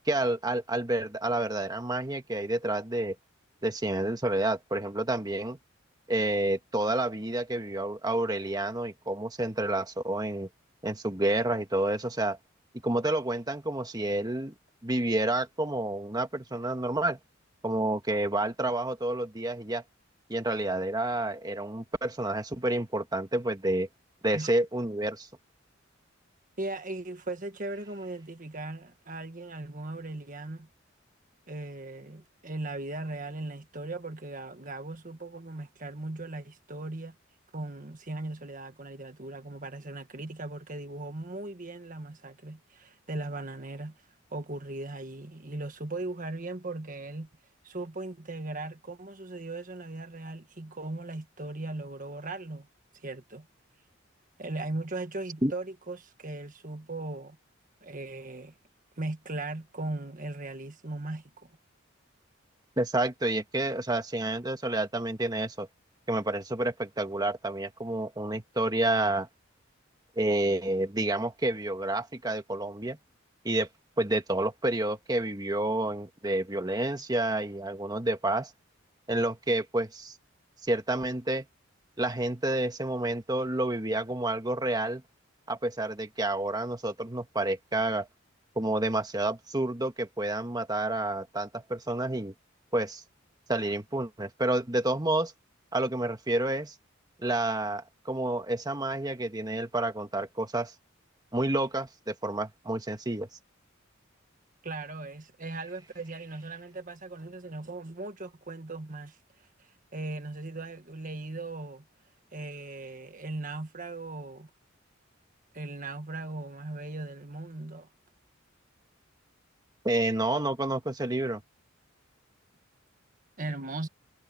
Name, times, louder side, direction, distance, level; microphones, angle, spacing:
voice 1, 0.0-3.1 3.6-5.6 6.1-10.5 10.8-12.4 12.8-14.5 14.8-17.2 17.6-19.8 20.3-23.9 24.2-25.3 55.4-55.5 62.8-65.7 66.1-69.3 70.2-73.0 73.4-73.7 74.0-78.5 79.1-80.2 80.6-81.4 82.0-85.0 85.5-88.1 88.5-92.3 92.7-93.0 93.5-95.3 95.7-96.7 97.2-100.7 101.3-103.3 119.8-121.4, right 1 dB, 20° right, 1.6 m, -29 dB
voice 2, 26.6-30.7 31.5-37.1 37.5-43.9 44.3-47.3 47.6-52.7 52.9-53.5 54.4-57.4 57.8-58.5 59.0-61.6 104.6-111.8 112.3-114.5 115.5-117.9 123.4-123.9, right 2 dB, 40° right, 1.5 m, -38 dB
head